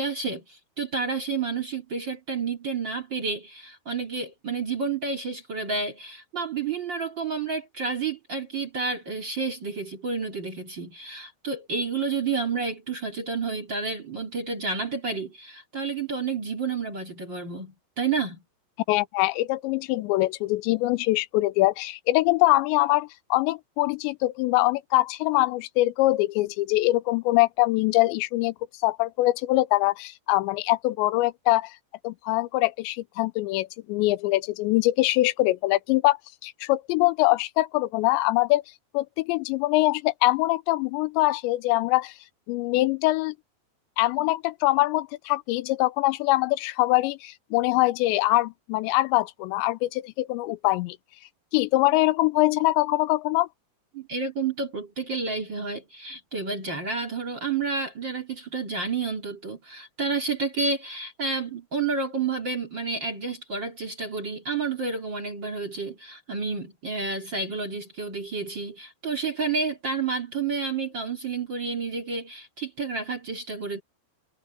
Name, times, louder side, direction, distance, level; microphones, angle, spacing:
voice 1, 0.0-18.4 53.9-73.8, right 4 dB, 35° right, 2.1 m, -30 dB
voice 2, 18.9-28.5 28.8-31.7 32.0-36.2 36.4-38.6 38.9-42.1 42.5-43.3 44.0-51.0 51.5-53.5, left 19 dB, 85° left, 2.9 m, -23 dB
omnidirectional pair, 5.2 m